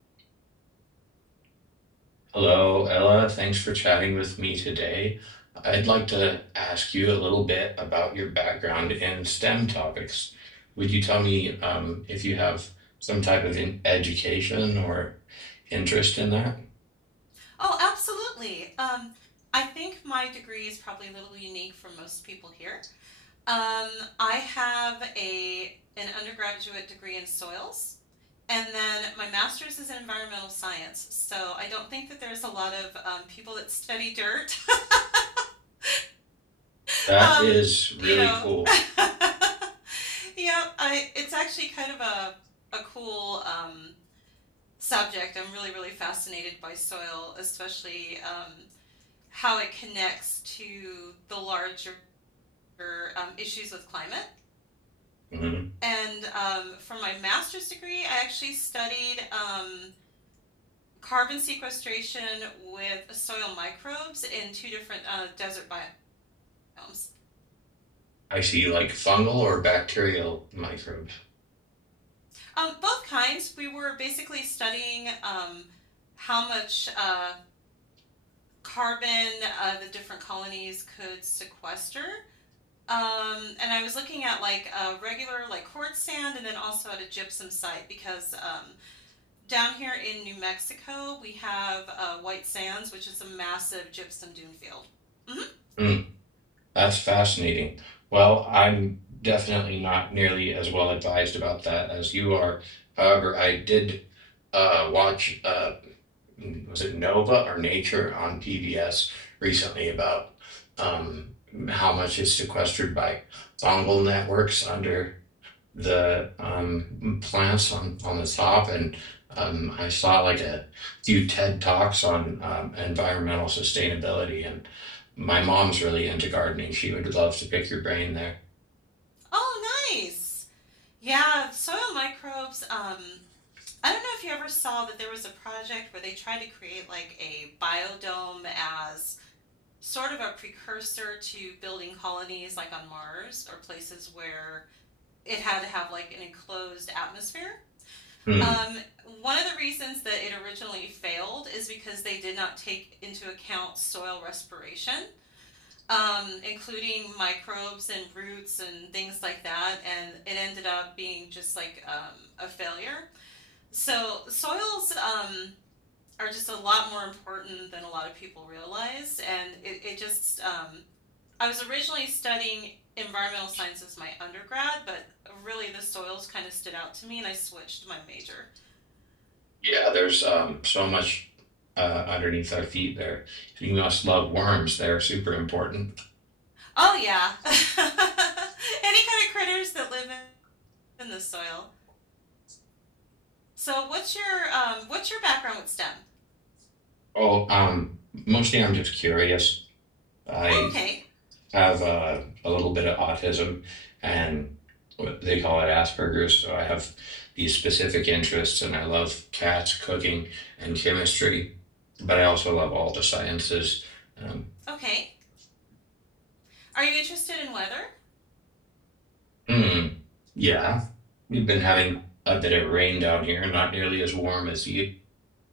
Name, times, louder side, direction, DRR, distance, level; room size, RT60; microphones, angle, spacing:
voice 1, 2.3-10.5 10.8-12.7 13.0-16.5 37.1-38.6 55.3-55.6 68.3-71.2 95.8-96.0 96.7-98.9 99.2-104.3 104.5-105.7 106.4-111.3 111.5-115.1 115.7-128.3 148.3-148.5 173.5-173.6 179.6-181.2 181.8-185.8 197.1-197.8 198.3-199.6 200.3-200.7 201.5-204.4 205.0-211.4 212.0-214.4 219.5-219.9 220.4-220.8 221.3-221.9 222.3-224.8, right 1 dB, 45° right, -2 dB, 1.0 m, -25 dB
voice 2, 17.4-19.1 19.5-22.3 22.6-25.7 26.0-27.9 28.5-35.2 35.8-36.0 36.9-37.5 38.0-39.5 39.8-42.3 42.8-43.9 44.8-48.6 49.3-52.0 52.8-54.2 55.8-59.9 61.0-65.9 66.8-66.9 72.3-75.6 76.2-77.3 78.6-82.2 82.9-89.0 89.5-94.8 95.3-95.5 129.3-130.4 131.0-133.2 133.8-139.1 139.8-144.6 145.3-147.5 147.9-148.1 148.4-155.1 155.4-155.5 155.9-163.5 163.7-165.5 166.2-170.8 171.4-172.7 173.0-175.0 175.3-178.4 186.6-190.3 191.0-191.6 193.6-195.9 200.5-200.9 214.7-215.0 216.5-217.9, equal, 5° left, -4 dB, 0.6 m, -31 dB
2.7 x 2.3 x 2.5 m, 0.32 s
head